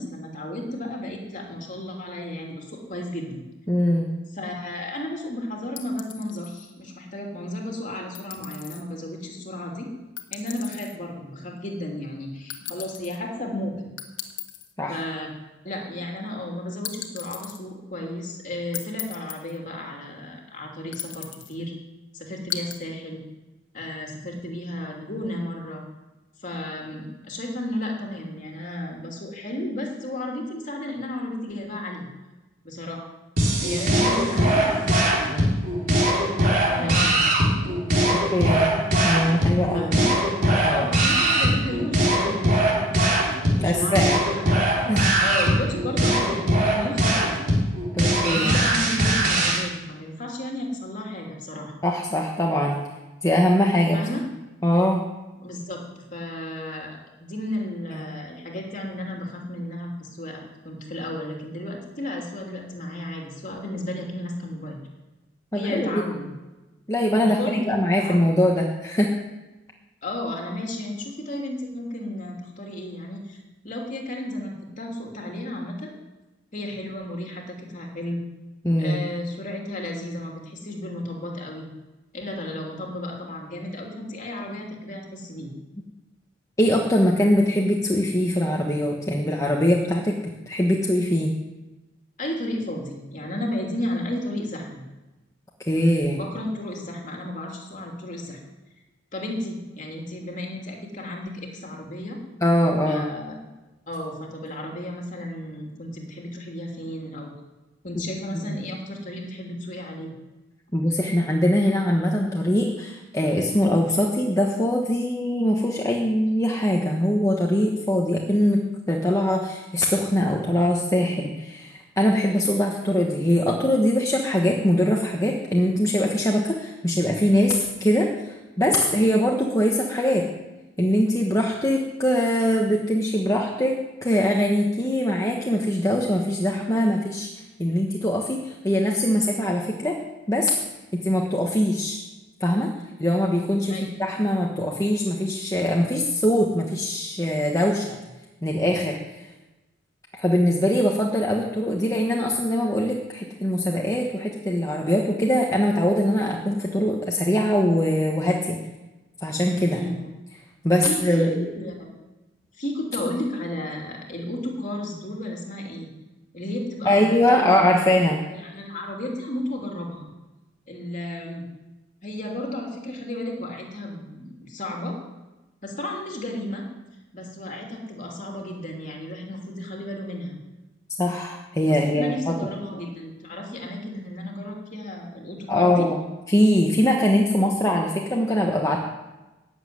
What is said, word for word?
بس لمّا اتعودت بقى بقيت لأ، ما شاء الله عليَّ يعني باسوق كويس جدًا. إمم. فأنا باسوق بحذر ما باتمنظرش، مش محتاجة أتمنظر، باسوق على سرعة معيّنة ما بازوّدش السرعة دي، لإن أنا باخاف برضه، باخاف جدًا يعني خلاص هي حادثة بموتة. ف صح. لأ، يعني أنا آه، ما بازوّدش السرعة، باسوق كويس، آآ طلعت على العربية بقى على على طريق سفر كتير، سافرت بيها الساحل، آآ سافرت بيها الجونة مرّة، فآمم شايفة إنه لأ تمام، يعني أنا باسوق حلو، بس وعربيتي مساعدة لإن أنا عربيتي جايباها عالية بصراحة، هي فيها أوكي، إمم، حلو ف أوي. آه، فأنا بقيت بامشي برضه مش معاهم. أسبقِك. آه، وبامشي برضه عادي في نفس سرعتي، لإن أوكي. أنا عندي عربية، فما ينفعش يعني يحصل لها حاجة بصراحة. صح، صح طبعًا، دي أهم حاجة فاهمة؟ بصراحة. آه. بالضبط، فدي من ال الحاجات يعني اللي أنا باخاف منها في السواقة، كنت في الأول، لكن دلوقتي لأ، السواقة دلوقتي معايا عادي، السواقة بالنسبة لي أكني ماسكة الموبايل، طب هي حلو جدًا. تعوُّد. لأ، يبقى أنا أدخّلِك بقى وبرضه معايا في الموضوع ده. آه، أنا ماشي يعني شوفي طيب أنتِ ممكن تختاري إيه، يعني لو كيا كارينز أنا ركبتها وسُقت عليها عامةً، هي حلوة، مُريحة، تكتها حلو، إمم. آآ سرعتها لذيذة، ما بتحسّيش بالمطبات أوي، إلا ده لو مطب بقى طبعًا جامد أوي، فأنتِ أي عربية هتركبيها هتحسّي بيه. إيه أكتر مكان بتحبي تسوقي فيه في العربيات، يعني بالعربية بتاعتِك بتحبي تسوقي فيه؟ أي طريق فاضي، يعني أنا ابعديني عن أي طريق زحمة. أوكي. باكره الطرق الزحمة، أنا ما باعرفش أسوق على الطرق الزحمة. طب أنتِ، يعني أنتِ بما إن أنتِ أكيد كان عندِك إكس عربية، آه، ف آه. آه، فطب العربية مثلًا كنتِ بتحبي تروحي بيها فين، أو كنتِ شايفة مثلًا إيه أكتر طريق بتحبي تسوقي عليه؟ بُصّي، إحنا عندنا هنا عامةً طريق آآ اسمه الأوسطي، ده فاضي ما فيهوش أي حاجة، هو طريق فاضي أكنِّك طالعة السخنة أو طالعة الساحل. أنا باحب أسوق بقى في الطرق دي، هي آه الطرق دي وحشة في حاجات، مُضرة في حاجات، إن أنتِ مش هيبقى في شبكة، مش هيبقى في ناس كده، بس هي برضه كويسة في حاجات، إن أنتِ براحتك آه، بتمشي براحتك، أغانيكِ معاكِ، ما فيش دوشة، ما فيش زحمة، ما فيش إن أنتِ تُقفي، هي نفس المسافة على فكرة، بس أنتِ ما بتُقفيش، فاهمة؟ اللي هو ما بيكونش في أيوه، زحمة، ما بتُقفيش، ما فيش ما فيش صوت، ما فيش دوشة من الآخر. فبالنسبة لي بافضّل أوي الطرق دي، لإن أنا أصلًا زي ما باقول لِك حتّة المسابقات وحتّة العربيات وكده، أنا متعوّدة إن أنا أكون في طرق سريعة و وهادية، فعشان كده. إمم. في بس في ال في كنت هاقول لِك على الauto cars دول والّا اسمها إيه، اللي هي بتبقى أيوه، عربيات آه ال عارفاها. أنا العربيات دي هاموت وأجرّبها. ال هي برضه على فكرة خلّي بالِك وقعتها ب صعبة، بس طبعًا مش جريمة، بس وقعتها بتبقى صعبة جدًا، يعني الواحد المفروض يخلّي باله منها. صح، هي بس أنا هي نفسي خطر. أجرّبها جدًا، تعرفي أماكن إن أنا أجرّب فيها الauto car دي؟ آه، في في مكانين في مصر على فكرة ممكن أبقى أبعت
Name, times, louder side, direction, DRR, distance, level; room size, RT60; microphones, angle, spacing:
voice 1, 0.0-3.4 4.3-9.9 10.3-13.9 14.9-15.3 15.6-21.7 22.1-23.2 23.7-25.8 26.4-32.1 32.6-33.0 33.6-35.7 36.7-37.2 39.7-40.1 40.7-43.1 43.6-44.5 45.2-47.5 48.0-51.8 53.9-54.2 55.4-64.8 65.5-66.3 67.2-67.6 68.0-68.3 70.0-73.4 73.6-75.9 76.5-78.2 78.8-81.7 82.1-85.5 92.2-94.8 96.1-98.4 99.1-102.2 102.9-103.4 103.9-107.3 107.8-110.1 143.7-143.8 159.7-160.1 160.8-161.7 162.5-165.9 166.3-167.6 168.3-170.1 170.7-171.4 172.0-175.0 175.6-176.6 177.1-180.4 181.7-185.9, left 1 dB, 40° left, 0 dB, 3.1 m, -33 dB
voice 2, 3.7-4.1 14.8-15.0 38.1-38.7 39.0-39.9 40.5-40.9 43.6-44.2 44.9-45.1 47.9-48.6 51.8-52.8 53.2-54.0 54.6-55.0 57.9-58.0 65.5-65.9 66.9-69.1 78.6-79.0 86.6-91.3 95.7-96.2 102.4-103.0 108.3-108.6 110.7-130.2 130.8-137.3 137.6-140.0 140.3-140.5 140.9-142.0 142.4-142.7 143.0-148.0 148.4-149.0 150.1-158.6 159.2-159.8 160.6-161.4 166.8-168.2 181.0-182.4 185.5-186.0 186.3-188.8, left 1 dB, 15° left, 0 dB, 1.3 m, -22 dB
sound 1, 5.8-6.7 8.1-8.8 10.2-11.0 12.5-13.2 14.0-14.7 16.8-17.6 18.7-19.6 20.9-21.5 22.5-22.8, left 11 dB, 75° left, 1.5 m, -36 dB
sound 2, 33.4-49.6, right 1 dB, 45° right, 3.9 m, -21 dB
15.0 x 7.5 x 9.4 m, 1.1 s
head